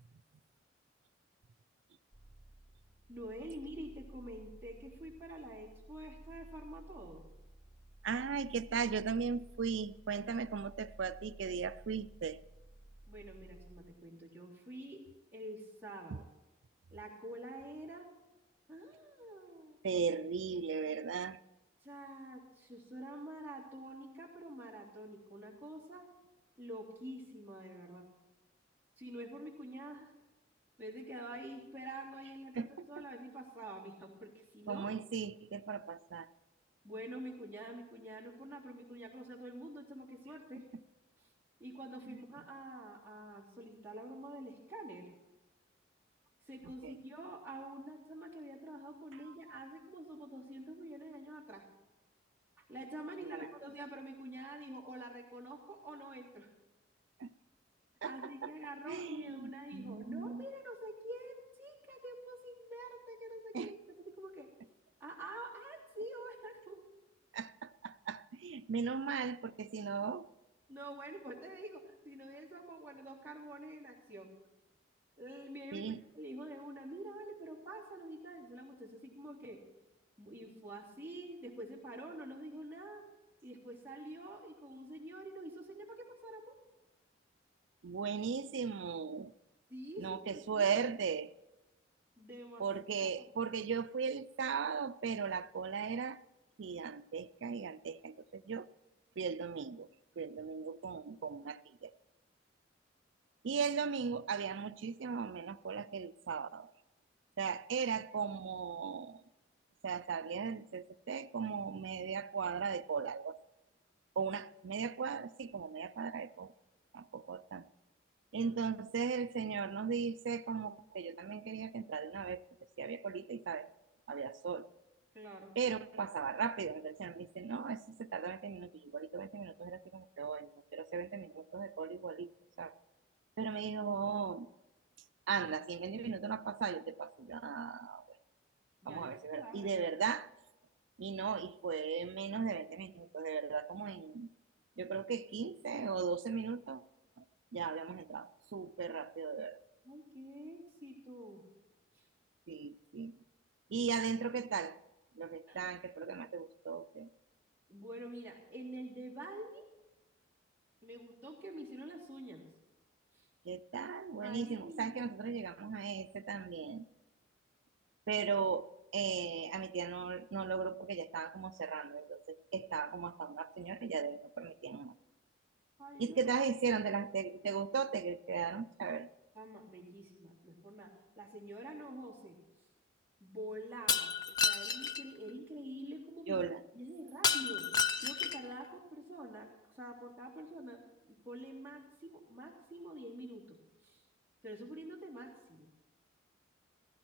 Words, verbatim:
Noel, y mira, y te comenté que fui para la expo esta de Farmatodo. Ay, ¿qué tal? Yo también fui. Cuéntame cómo te fue a ti, qué día fuiste. Bueno, mira, chama, te cuento, yo fui el sábado. La cola era... ¡Ah! Terrible, ¿verdad? Chacho, eso era maratónica, pero maratónica, una cosa loquísima, de verdad. Si no es por mi cuñada, me hubiese quedado ahí esperando ahí en la Casa del Sol a ver si pasaba, mija, porque si ¿Cómo no, hiciste para pasar? bueno, mi cuñada, mi cuñada no es por nada, pero mi cuñada conoce a todo el mundo, chamo, qué suerte. Y cuando fuimos a, a- a solicitar la broma del escáner, se Ok. consiguió a una chama que había trabajado con ella hace como, como doscientos millones de años atrás. La chama ni la reconocía, pero mi cuñada dijo, o la reconozco o no entro. Así que agarró y de una dijo, no, mira, no sé quién, chica, tiempo sin verte, que no sé qué. Entonces así como que, ah, ah, ah, sí, hola. Menos mal, porque si no, No, bueno, pues te digo, si no hubiésemos, bueno, dos carbones en acción. El, mi, mi cuñado sí, le dijo de una, mira, vale, pero pásanos y tal. Entonces la muchacha así como que, y fue así, después se paró, no nos dijo nada, y después salió y con un señor y nos hizo señas para que pasáramos. buenísimo. Sí, No, qué súper bien. suerte. Porque, Demasiado. porque yo fui el sábado, pero la cola era gigantesca, gigantesca. Entonces yo fui el domingo, fui el domingo con, con una tía. Y el domingo había muchísimo menos cola que el sábado. O sea, era como, o sea, salía del C C T como media cuadra de cola, algo así. O una media cuadra, sí, como media cuadra de cola, tampoco tanto. Entonces el señor nos dice como que yo también quería que entrara de una vez, porque sí había colita y, ¿sabes? Había sol. Claro. Pero pasaba rápido. Entonces el señor me dice, no, eso se tarda veinte minutos. Y igualito veinte minutos era así como que, bueno, no quiero hacer veinte minutos de cola igualito, ¿sabes? Pero me dijo, oh, anda, si en veinte minutos no has pasado, yo te paso. Ya, bueno, Ya vamos a ver yo si es verdad. Y de sabes. verdad, y no, y fue menos de veinte minutos, de verdad, como en, yo creo que quince o doce minutos, ya habíamos entrado. Súper rápido, de verdad. Ay, qué éxito. Sí, sí. ¿Y adentro qué tal? Los estanques, ¿por lo que más te gustó? ¿Qué? Bueno, mira, en el de Bali me gustó que me hicieron las uñas. ¿Qué tal? Buenísimo. Sabes Ahí, que nosotros llegamos a ese también, pero eh, a mi tía no, no logró porque ya estaba como cerrando, entonces estaba como hasta una señora y ya de ahí no permitían más. ay, ¿Y qué no. te hicieron? ¿Te, las, te, te gustó? ¿Te quedaron chéveres? Chama, bellísima, no es por nada. La señora no, José, volaba. O sea, era, incre- era increíble cómo me Yo hacía la, de rápido. Creo que tardaba por persona, o sea, por cada persona, ponle máximo, máximo diez minutos. Pero eso poniéndote máximo.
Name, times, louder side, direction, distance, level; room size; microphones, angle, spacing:
sound 1, 2.1-13.8, right 1 dB, 30° right, 2.1 m, -56 dB
voice 1, 3.1-7.2 13.1-15.0 15.3-16.3 16.9-18.1 18.7-19.8 21.8-26.1 26.6-28.1 29.0-30.1 30.8-34.9 36.8-40.7 41.2-41.3 41.6-45.1 46.4-51.6 52.6-56.5 58.0-63.8 64.0-64.5 65.0-66.8 70.7-74.3 75.2-79.6 80.2-83.0 83.4-86.5 89.7-90.7 92.2-92.6 93.0-93.3 118.4-118.5 125.1-125.5 138.8-139.1 139.3-139.7 149.8-151.4 151.9-152.1 155.5-155.7 157.7-159.6 160.8-162.4 163.1-163.3 164.2-165.0 175.8-176.2 179.3-182.4 183.2-186.4 186.7-187.7 188.0-194.1 194.4-195.7, right 1 dB, 10° right, 3.2 m, -47 dB
voice 2, 8.0-12.4 16.1-16.2 19.8-21.4 32.6-33.1 34.7-36.3 42.1-42.2 46.6-47.0 49.3-49.6 53.2-53.5 57.2-57.3 58.0-58.5 58.9-60.4 63.5-63.7 67.3-70.3 75.7-76.0 87.8-89.3 90.0-91.3 92.6-96.2 96.6-98.7 99.2-99.9 100.2-101.9 103.4-106.7 107.4-109.2 109.8-113.4 114.2-116.5 116.9-117.7 118.3-122.4 122.8-123.7 124.1-124.7 125.6-132.3 132.6-132.8 133.4-134.5 135.3-138.2 138.9-140.3 141.0-144.3 144.8-146.8 147.2-147.3 147.5-149.6 152.5-153.1 153.7-154.8 155.1-157.1 163.4-166.8 168.1-174.9 176.0-179.1 186.3-186.6, right 6 dB, 85° right, 0.5 m, -37 dB
Shatter, 183.9-185.0 187.2-188.5, left 6 dB, 20° left, 0.4 m, -31 dB
16.0 x 15.5 x 4.6 m
head